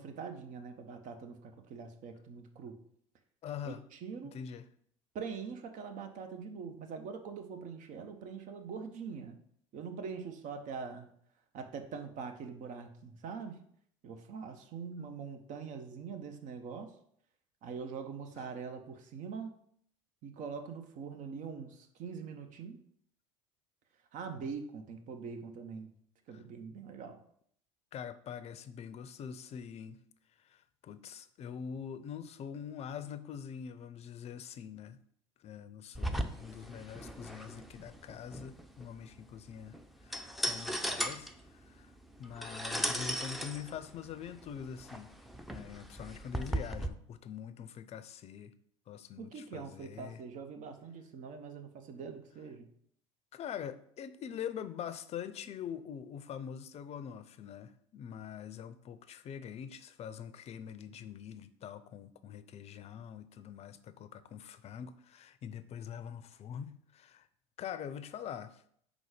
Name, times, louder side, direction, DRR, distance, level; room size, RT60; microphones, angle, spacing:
voice 1, 0.0-2.8 3.7-4.3 5.1-9.4 9.7-11.1 11.5-13.6 14.0-16.9 17.6-19.6 20.2-22.8 24.1-25.9 26.3-27.2 49.2-52.7, right 5 dB, 55° right, 6 dB, 1.0 m, -43 dB
voice 2, 3.4-3.8 4.2-4.7 18.4-18.5 26.3-26.4 27.9-30.0 30.4-35.0 35.4-41.9 42.2-45.1 45.5-48.5 48.9-50.2 53.3-67.3 67.6-68.6, left 8 dB, 45° left, 13 dB, 0.6 m, -44 dB
sound 1, 35.9-46.9, equal, ahead, 0.6 m, -38 dB
5.0 x 4.0 x 5.0 m, 0.65 s
hypercardioid pair, 75°, 15 cm